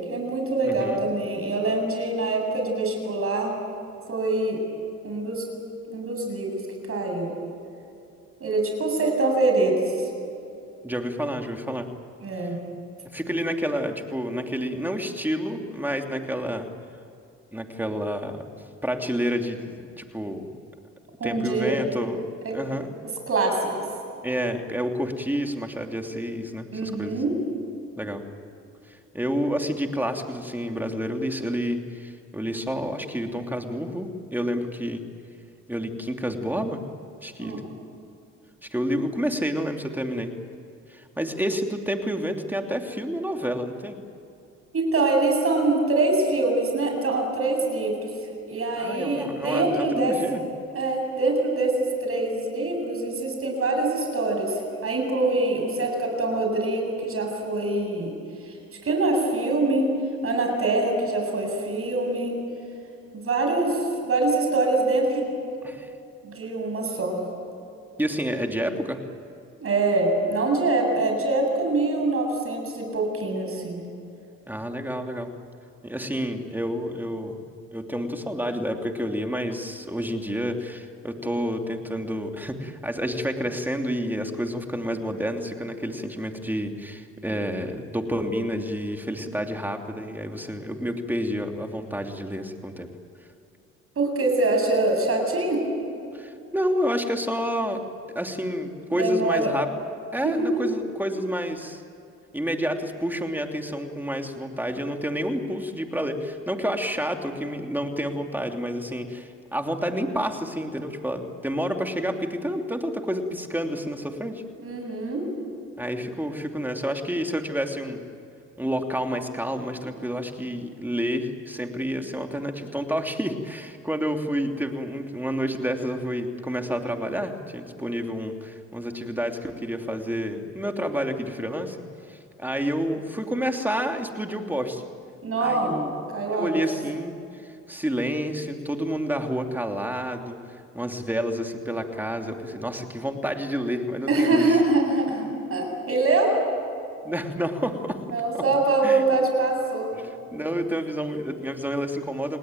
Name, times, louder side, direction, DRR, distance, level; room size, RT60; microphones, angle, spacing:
voice 1, 0.1-3.5 4.1-4.6 5.0-5.5 5.9-7.3 8.4-10.1 12.2-12.6 21.2-21.8 22.4-22.5 23.3-23.8 26.7-27.4 37.4-37.6 44.7-48.1 48.5-50.2 50.7-58.1 58.4-58.5 58.8-59.9 60.2-62.4 63.1-65.3 66.2-67.2 69.6-73.8 94.0-95.6 98.9-99.5 100.2-100.6 114.6-115.3 135.2-135.7 136.1-136.6 144.1-146.4 148.1-149.9, right 2 dB, 45° right, 2 dB, 7.7 m, -24 dB
voice 2, 0.6-1.0 10.8-11.9 13.1-16.7 17.5-20.5 21.2-22.9 24.2-27.2 28.0-28.2 28.9-35.0 35.7-36.8 37.2-37.7 38.6-40.3 40.9-44.0 48.8-50.4 65.6-65.9 68.0-69.0 74.5-75.3 75.8-77.4 77.7-92.9 96.1-97.8 98.1-99.7 100.1-101.8 102.3-114.4 115.8-118.0 118.6-131.8 132.1-134.8 135.4-135.9 136.3-137.2 137.7-144.6 147.0-148.0 148.3-148.4 148.8-149.0 150.0-152.4, equal, 5° right, 4 dB, 2.8 m, -29 dB
29.0 x 19.5 x 9.2 m, 2.6 s
cardioid pair, 90°, 30 cm